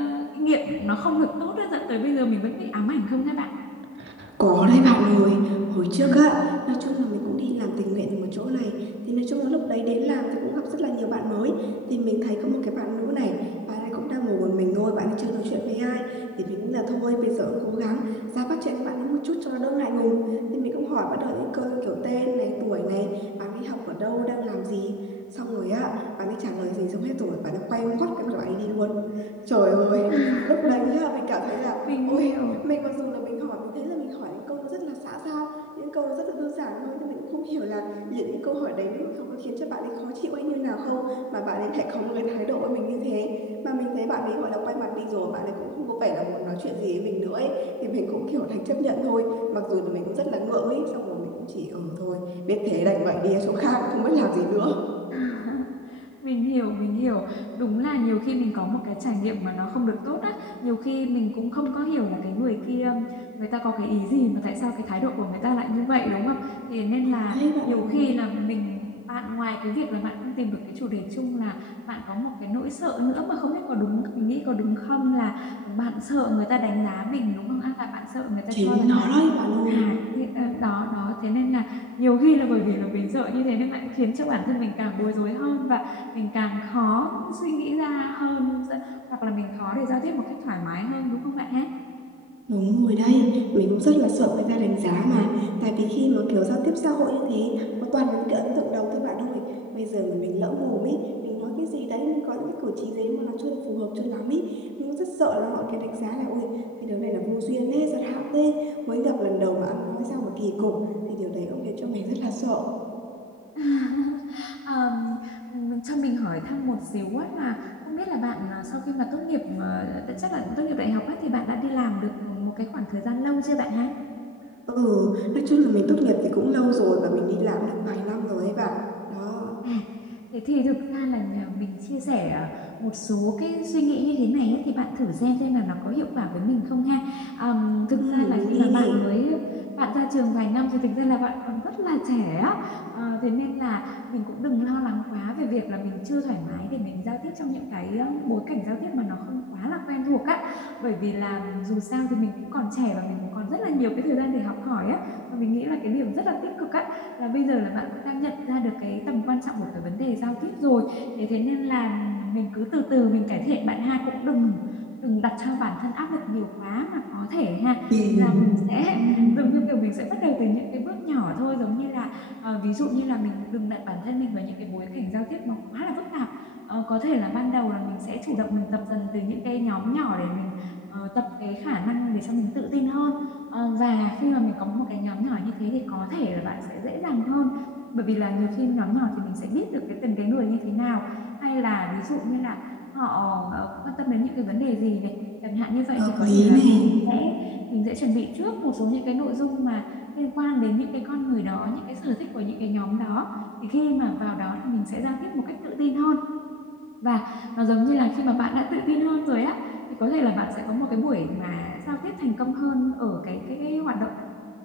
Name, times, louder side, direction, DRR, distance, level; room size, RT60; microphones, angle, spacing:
voice 1, 0.0-3.5 6.0-6.2 30.1-30.9 31.5-32.7 55.1-67.4 67.6-79.1 79.7-91.7 113.6-123.9 129.6-139.4 139.8-164.6 165.0-167.9 168.2-169.0 169.3-176.3 176.7-183.2 183.5-187.6 187.9-191.1 191.4-192.6 192.9-195.1 195.4-199.9 200.1-203.3 203.6-206.2 207.0-214.2, left 2 dB, 80° left, 2 dB, 1.3 m, -26 dB
voice 2, 4.0-6.4 6.7-8.7 9.1-11.6 11.9-13.4 13.7-16.0 16.4-20.2 20.5-23.1 23.4-25.0 25.4-25.9 26.2-28.9 29.5-30.1 30.5-31.8 32.1-32.4 32.6-35.5 35.8-37.9 38.1-43.3 43.6-47.5 47.8-54.8 67.0-68.0 78.5-79.9 92.5-99.4 99.7-104.4 104.8-106.5 106.8-110.8 111.1-112.6 124.7-128.8 129.1-129.5 138.0-138.9 167.9-168.5 168.9-169.3 196.0-196.9, right 1 dB, 60° right, 2 dB, 1.9 m, -24 dB
27.0 x 24.5 x 6.7 m, 2.6 s
head